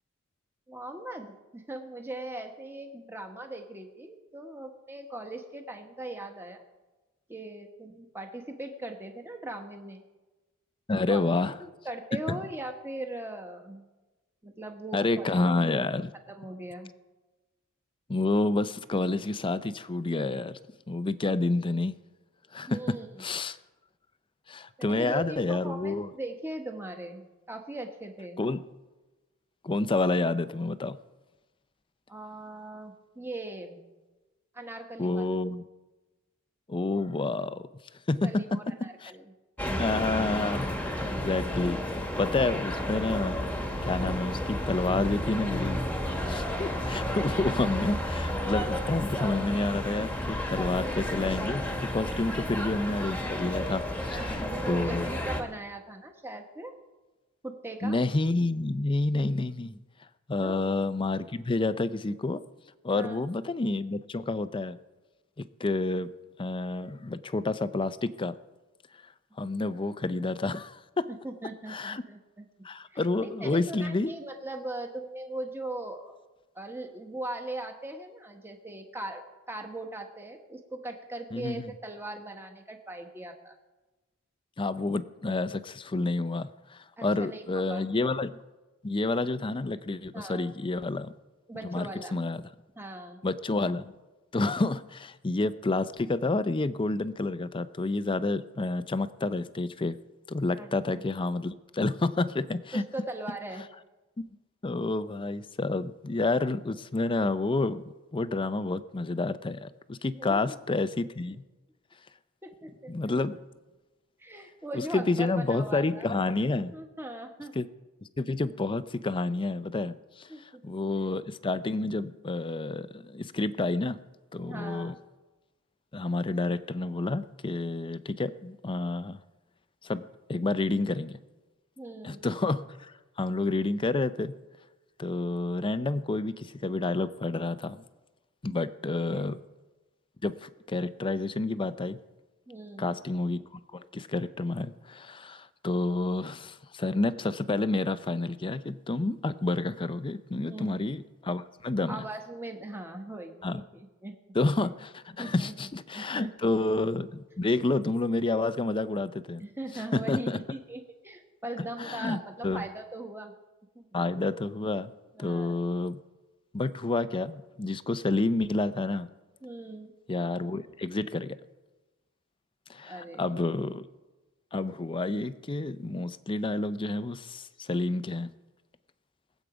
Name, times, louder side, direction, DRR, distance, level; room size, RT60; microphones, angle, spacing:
voice 1, 0.7-6.6 7.3-10.0 11.1-13.8 14.4-15.4 16.3-16.9 22.7-23.2 24.8-28.4 32.1-33.8 34.5-35.4 38.2-39.3 52.2-52.5 54.0-56.7 57.4-58.0 60.4-60.6 62.9-63.2 71.1-72.5 72.9-76.2 76.5-83.5 87.0-87.8 90.1-90.5 91.5-92.2 92.8-93.2 100.5-101.1 102.7-103.6 110.1-110.6 112.4-113.1 114.2-116.1 116.4-117.5 120.3-120.6 124.4-125.0 131.8-132.2 139.1-139.2 142.5-143.0 150.5-150.7 151.9-154.1 155.2-155.5 155.9-156.3 159.4-163.3 163.7-163.9 165.1-165.5 169.4-169.9 172.9-173.3, right 1 dB, 10° right, 4 dB, 1.3 m, -40 dB
voice 2, 10.9-11.5 12.3-12.4 14.9-16.1 18.1-20.6 20.9-21.9 22.5-22.8 23.2-23.6 24.5-26.1 28.4-28.6 29.6-31.0 35.0-35.6 36.7-37.6 38.1-38.4 39.0-39.1 39.8-45.8 46.3-51.6 51.9-55.1 57.8-59.8 60.3-62.4 62.8-64.8 65.6-66.1 66.4-68.3 69.4-71.1 71.7-72.0 72.6-74.1 81.3-81.6 84.6-88.4 88.8-91.1 91.6-92.4 93.2-93.9 94.3-100.0 100.3-102.8 104.2-104.3 104.6-107.8 108.1-111.4 112.9-113.4 114.7-116.7 117.6-117.7 118.2-124.0 124.3-125.0 125.9-129.2 129.8-130.0 130.3-131.2 132.0-134.3 135.0-137.8 138.4-139.4 140.2-142.0 142.8-143.4 143.7-152.1 153.4-153.6 154.3-159.4 159.7-160.4 161.8-162.6 163.9-164.9 165.2-166.0 166.5-169.1 170.1-171.4 172.7-173.8 174.5-178.3, left 2 dB, 25° left, 14 dB, 0.5 m, -29 dB
sound 1, 39.6-55.4, left 1 dB, 5° left, 1.4 m, -32 dB
21.0 x 8.2 x 5.1 m, 1.2 s
head